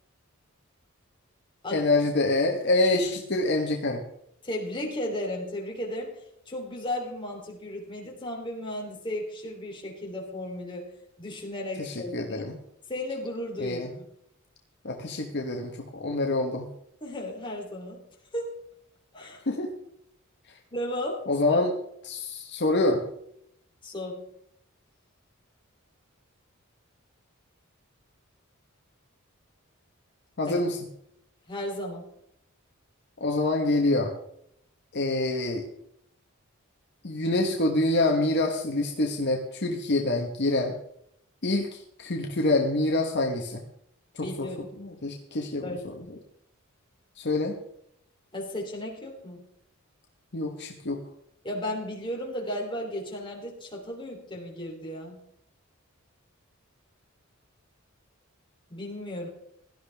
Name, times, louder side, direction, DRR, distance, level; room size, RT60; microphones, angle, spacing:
voice 1, 1.7-4.0 11.8-12.6 13.6-13.9 14.8-16.7 19.5-19.7 21.3-21.7 22.0-23.0 30.4-30.8 33.2-34.1 34.9-35.6 37.0-40.7 41.4-43.6 44.1-45.9 47.2-47.5 50.3-51.0, left 2 dB, 55° left, 1 dB, 1.4 m, -26 dB
voice 2, 4.4-6.1 6.5-10.9 11.2-12.5 12.9-14.1 17.0-18.0 18.3-18.5 19.1-19.5 20.7-21.2 23.8-24.2 30.5-30.6 31.5-32.1 44.2-44.6 45.6-46.0 48.3-49.4 51.4-55.2 58.7-59.3, left 1 dB, 25° left, -1 dB, 3.4 m, -34 dB
17.0 x 12.0 x 3.5 m, 0.75 s
head